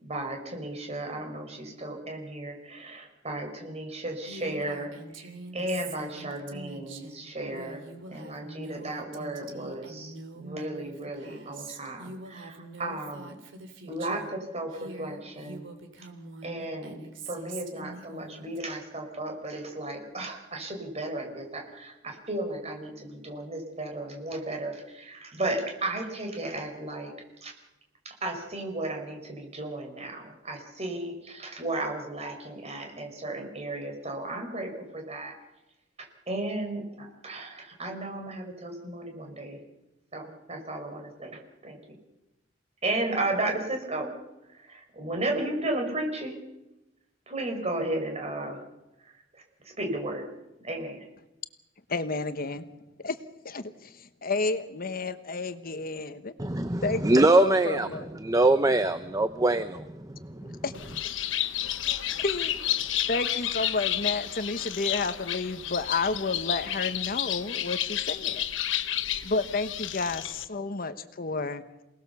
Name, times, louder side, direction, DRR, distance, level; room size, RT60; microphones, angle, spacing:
voice 1, 0.0-13.4 13.8-15.7 16.4-27.1 27.4-27.5 28.0-35.3 36.0-39.6 40.1-41.8 42.8-44.2 44.5-46.4 47.3-48.6 49.0-50.3 50.6-51.0, right 2 dB, 35° right, 3 dB, 4.8 m, -34 dB
Female speech woman speaking, 4.3-14.3 14.7-18.6, right 2 dB, 85° right, 3.0 m, -44 dB
voice 2, 51.9-52.7 53.0-53.2 53.4-56.3 56.8-58.1 60.4-60.7 62.2-62.6 63.1-68.4 69.2-71.6, left 3 dB, 50° left, 11 dB, 1.1 m, -31 dB
voice 3, 56.4-60.6, right 2 dB, 20° right, 10 dB, 0.8 m, -23 dB
Bird, 60.7-70.5, left 11 dB, 80° left, 1.2 m, -31 dB
28.0 x 19.0 x 7.0 m, 0.99 s
head